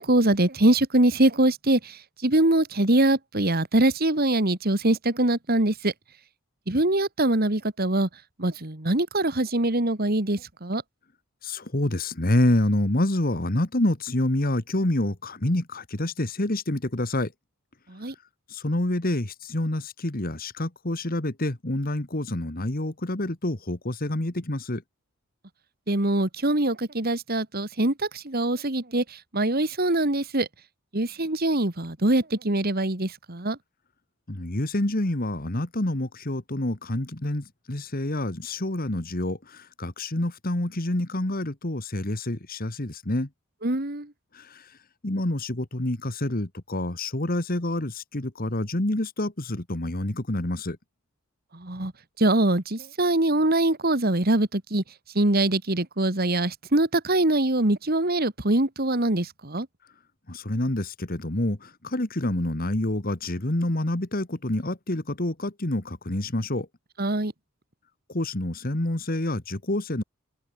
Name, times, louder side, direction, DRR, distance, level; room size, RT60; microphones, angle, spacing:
voice 1, 0.0-5.9 6.7-8.1 8.4-10.8 17.9-18.1 25.9-30.5 30.9-33.6 43.6-44.1 51.5-51.9 52.2-54.8 55.2-59.7 67.0-67.3, right 1 dB, 45° right, 2.2 m, -23 dB
voice 2, 11.4-17.3 18.5-24.8 34.3-43.3 44.3-44.6 45.0-50.8 60.3-66.7 68.1-70.0, left 1 dB, 40° left, 1.8 m, -27 dB
open air
head